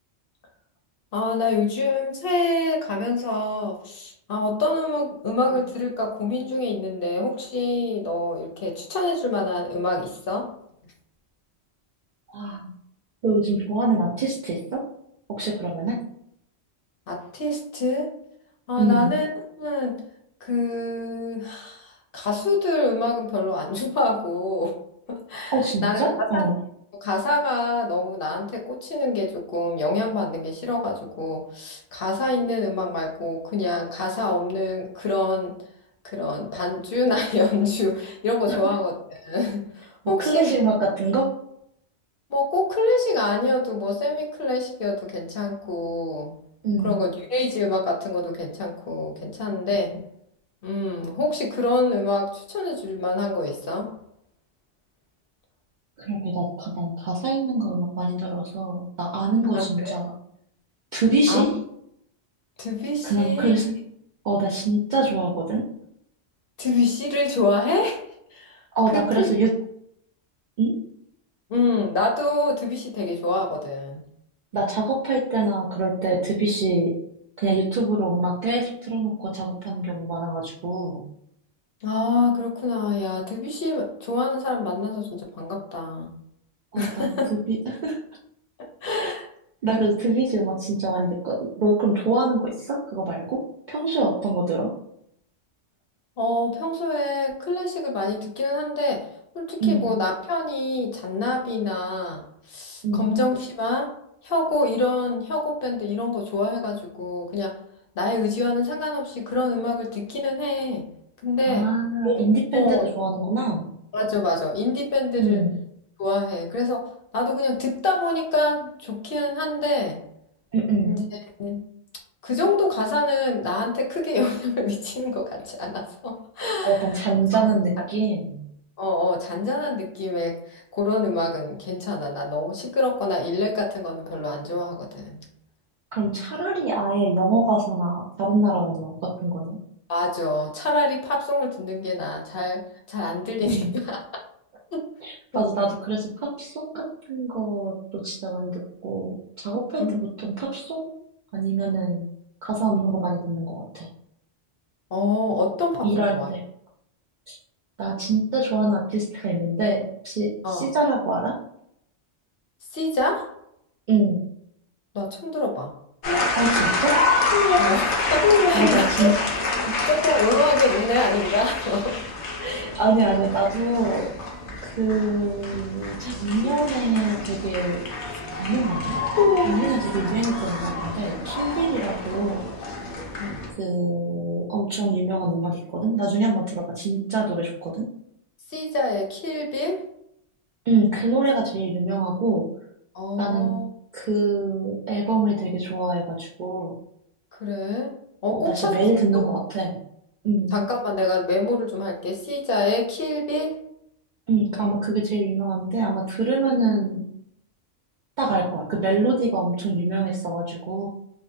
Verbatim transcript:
아, 나 요즘 차에 가면서 아, 어떤 음악, 음악을 들을까 고민 중에 있는데 혹시 너 이렇게 추천해 줄 만한 음악 있어? 아, 너 요즘 좋아하는 아티스트 있어? 혹시 그러면은? 아티스트? 아, 음. 나는 그 가수들 음악은 별로 안 좋아하고 어, 나는 진짜? 가사, 어. 가사가 너무 나한테 꽂히는 게 조금 영향받는 게 싫어가지고 가사 있는 음악 말고 그냥 가사 없는 그런 그런 반주나 연주 이런 거 좋아하거든. 뭐 클래식 혹시 음악 같은 거? 뭐 꼭 클래식 아니어도 뭐 세미 클래식이어도 괜찮고 그런 거 음. 뉴에이지 음악 같은 것도 괜찮고 괜찮은데 음 혹시 그런 음악 추천해 줄 만한 거 있어? 그러게, 나도 가, 난 가사 있는 거 음악 많이 들어서, 나 아는 거 아, 그래? 진짜, 드뷔시? 아, 그냥 그, 드뷔시 어, 나 진짜 좋아하거든? 드뷔시를 좋아해? 어, 나 그 그래서 유, 트... 응? 음, 나도 드뷔시 되게 좋아하거든. 나 작업할 때나 그럴 때 드뷔시 그냥 유튜브로 음악 계속 틀어놓고 작업하는 경우 많아가지고, 아, 그렇구나. 야, 드뷔시 좋아하는 사람 만나서 진짜 반갑다. 어, 난 드뷔, 나 그래서 드비지 음악 진짜 많이 듣거든. 너 그럼 좋아하는 거 있어? 그거 말고? 평소에 어떤 거 들어? 어, 평소에 클래식을 많이 듣기는 한데, 솔직히 뭐 응, 남편이 잔나비나 응. 검정치마, 혁오 이런 혁오 밴드 이런 거 좋아해가지고 그냥 나의 의지와는 상관없이 그런 음악을 듣기는 해. 근데 아, 뭐, 인디밴드도 어, 좋아하는구나. 맞아, 맞아. 인디 밴드를 응, 좋아해. 그래서 나도 그냥 듣다 보니까 좋기는 한데, 응, 응. 이제 그 정도 가사는 나한테 크게 영향을 미치는 것 같지 않아서. 어, 약간 잔잔한 느낌. 어, 어, 잔잔한 느낌의 그런 음악은 괜찮아. 나 너무 시끄럽거나 일렉 같은 거는 별로 안 좋아하거든. 그럼 차라리 아예 영어 가사나 다른 나라 음악 같은 거는? 맞아. 차라리 팝송을 듣는 게 나. 잘, 잘 안 응. 들리니까. 맞아, 나도 그래서 팝송 같은 것도 진짜 많이 듣고, 작업할 때 보통 팝송? 아니면은 가사 없는 거 많이 듣는 것 같아. 어, 어떤 팝송 일할 좋아해? 때. 나 진짜 좋아하는 아티스트가 있는데, 혹시 어, 시자라고 알아? 시자? 응. 나 처음 들어봐. 아, 진짜? 어, 어, 나 진, 조금 올라가게 문제 아닌가? 아니, 아니, 나도 그, 작년에 되게, 작년 맞나? 작년에 되게 유행했던 음악인데, 킨딜이라고 그 엄청 유명한 음악이 있거든? 나중에 한번 들어봐. 진짜 노래 좋거든? 시자의 킬빌? 응, 그 노래가 제일 유명하고, 나는 어, 그 앨범을 되게 좋아해가지고, 그래. 어, 어, 나 꼭 진짜 매일 찾아볼게. 듣는 것 같아. 응, 잠깐만, 내가 메모를 좀 할게. 시자의 킬빌? 응, 아마 그게 제일 유명한데, 아마 들으면은 딱 알 거야. 그 멜로디가 엄청 유명했어가지고.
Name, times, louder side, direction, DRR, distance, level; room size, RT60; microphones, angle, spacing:
voice 1, 1.1-10.5 17.1-18.1 18.7-19.3 19.6-20.0 20.4-24.7 25.1-26.0 26.3-26.5 27.0-35.6 36.0-38.9 39.2-40.6 42.3-46.4 46.8-49.9 50.6-53.9 59.5-60.0 61.3-61.5 62.6-63.5 66.6-68.0 68.3-68.6 68.9-69.3 71.5-74.0 81.8-86.2 86.8-87.3 88.6-89.3 96.2-99.1 99.3-103.9 104.2-107.6 108.0-110.9 111.2-111.7 112.0-112.3 112.5-112.9 113.9-115.4 116.0-120.0 120.8-121.0 121.4-121.6 122.2-126.8 128.8-135.2 139.9-144.0 144.7-144.8 145.3-145.4 149.8-150.0 154.9-156.3 160.4-160.7 162.7-163.3 164.9-165.7 167.6-169.2 169.9-172.4 183.2-183.4 188.5-189.8 192.9-193.7 197.4-197.9 198.2-198.8 199.1-199.3 200.5-203.6, left 2 dB, 60° left, 1 dB, 0.8 m, -25 dB
voice 2, 12.3-12.7 13.2-14.9 15.3-16.0 18.8-19.1 25.5-26.6 38.5-38.6 40.2-41.3 46.6-46.9 56.0-60.2 60.9-61.6 63.0-63.8 64.2-65.7 68.7-69.5 70.6-70.8 74.5-77.0 77.4-81.0 86.7-88.0 89.0-89.1 89.6-94.8 99.6-99.9 102.8-103.1 111.5-113.7 115.2-115.6 120.5-121.0 126.6-128.4 135.9-139.6 143.5-143.7 145.0-150.9 151.3-152.1 152.4-153.9 155.8-156.4 157.3-157.4 157.8-161.4 163.9-164.2 166.3-167.0 168.5-169.1 169.7-169.8 172.4-174.2 174.6-177.9 178.4-179.1 179.4-182.4 183.6-187.9 190.7-192.5 193.2-193.5 193.9-196.7 198.3-199.8 200.2-200.6 204.3-207.0 208.2-210.9, right 2 dB, 55° right, -4 dB, 0.6 m, -24 dB
sound 1, 166.0-183.5, left 3 dB, 90° left, 0.9 m, -26 dB
2.7 x 2.0 x 2.4 m, 0.72 s
omnidirectional pair, 1.1 m